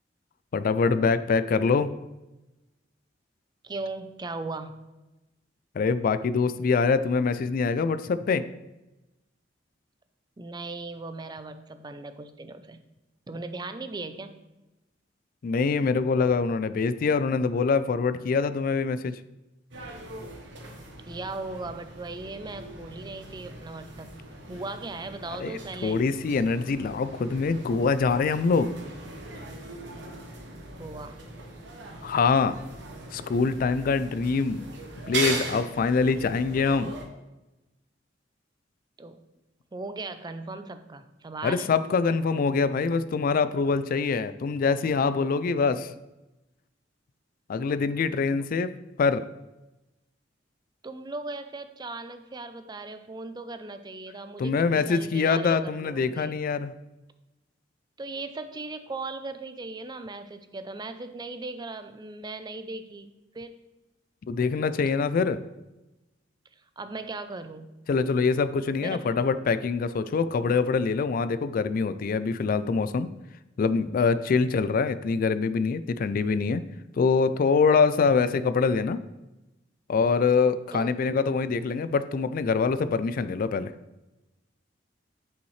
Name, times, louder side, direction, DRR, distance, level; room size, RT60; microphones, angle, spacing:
voice 1, 0.5-1.9 5.8-8.5 15.4-19.2 25.4-25.5 25.8-28.7 32.0-32.6 33.1-34.6 35.1-36.9 41.4-45.9 47.5-48.7 49.0-49.2 54.4-56.7 64.3-65.4 67.9-73.1 73.6-76.6 77.0-79.0 79.9-83.7, left 4 dB, 50° left, 13 dB, 0.3 m, -24 dB
voice 2, 3.6-4.9 10.4-12.8 13.3-14.3 21.1-24.1 24.5-26.0 30.8-31.2 39.0-39.2 39.7-41.8 50.8-56.4 58.0-63.6 66.8-67.7 68.8-69.1 80.7-80.9, right 3 dB, 25° right, 10 dB, 0.5 m, -38 dB
sound 1, 19.7-37.0, right 2 dB, 70° right, 1.2 m, -39 dB
9.1 x 5.6 x 3.2 m, 1.0 s
head